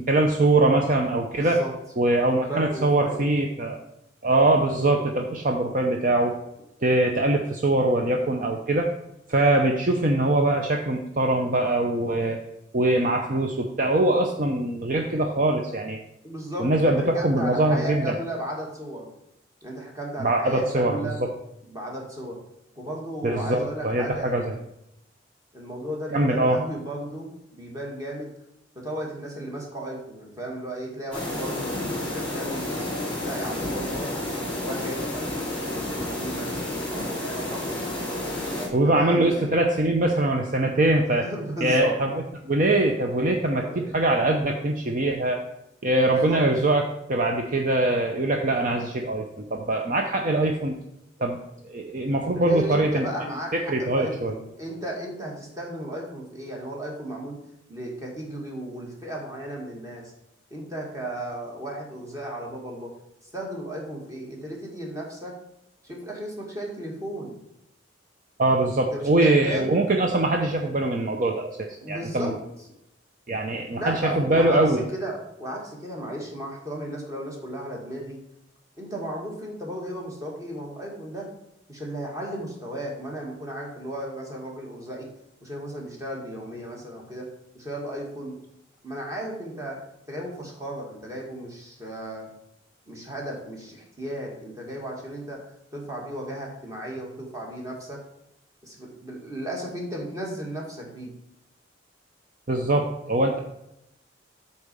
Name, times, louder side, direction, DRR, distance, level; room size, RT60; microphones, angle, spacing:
voice 1, 0.0-1.6 2.0-3.8 4.2-6.3 6.8-8.9 9.3-12.4 12.7-16.0 16.6-18.1 20.2-21.3 23.2-24.5 26.1-26.6 38.7-41.3 41.6-45.4 45.8-50.7 51.2-51.4 51.6-53.0 53.7-54.3 68.4-72.3 73.3-74.9 102.5-103.4, right 2 dB, 45° right, 2 dB, 0.7 m, -22 dB
voice 2, 1.3-1.8 2.5-3.2 16.2-19.1 19.6-21.2 21.7-22.4 22.8-24.6 25.5-28.3 28.8-31.8 32.1-34.1 34.6-38.3 38.8-39.5 41.2-42.1 43.6-43.9 46.0-46.5 52.3-57.4 57.7-60.1 60.5-63.0 63.3-65.4 65.8-67.4 68.9-69.9 71.8-72.4 73.8-78.2 78.8-81.3 81.7-85.1 85.4-88.4 88.8-92.3 92.9-98.0 98.6-101.1, right 1 dB, 15° right, -1 dB, 1.9 m, -35 dB
deep silent in the forest, 31.1-38.7, left 1 dB, 10° left, 2.8 m, -30 dB
8.5 x 4.2 x 6.7 m, 0.84 s
head